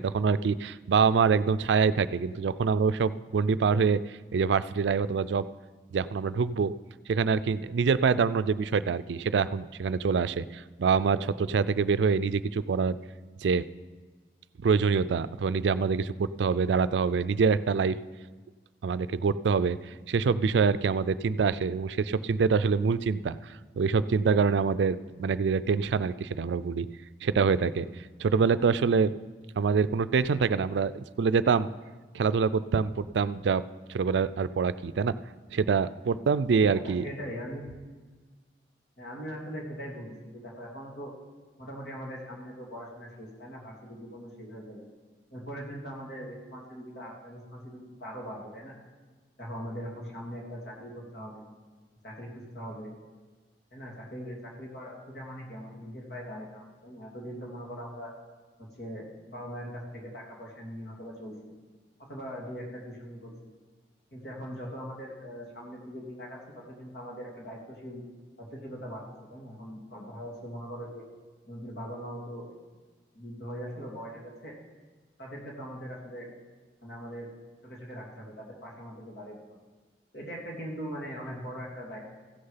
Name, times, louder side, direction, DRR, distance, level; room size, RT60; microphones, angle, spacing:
voice 1, 0.0-5.5 5.9-6.7 7.1-13.0 13.4-13.6 14.6-17.9 18.8-26.9 27.2-27.9 28.2-29.1 29.6-31.7 32.1-33.6 33.9-35.1 35.5-37.0, right 5 dB, 85° right, 15 dB, 0.4 m, -25 dB
voice 2, 36.6-37.6 39.0-41.1 41.6-44.9 45.3-48.8 49.4-51.4 52.0-52.9 53.7-58.1 58.6-61.5 62.0-63.3 64.1-68.0 68.4-69.0 69.3-71.0 71.5-72.5 73.1-74.6 75.2-76.3 76.8-77.3 77.6-79.6 80.1-82.0, equal, 70° left, -3 dB, 2.8 m, -41 dB
15.5 x 6.6 x 5.7 m, 1.4 s
head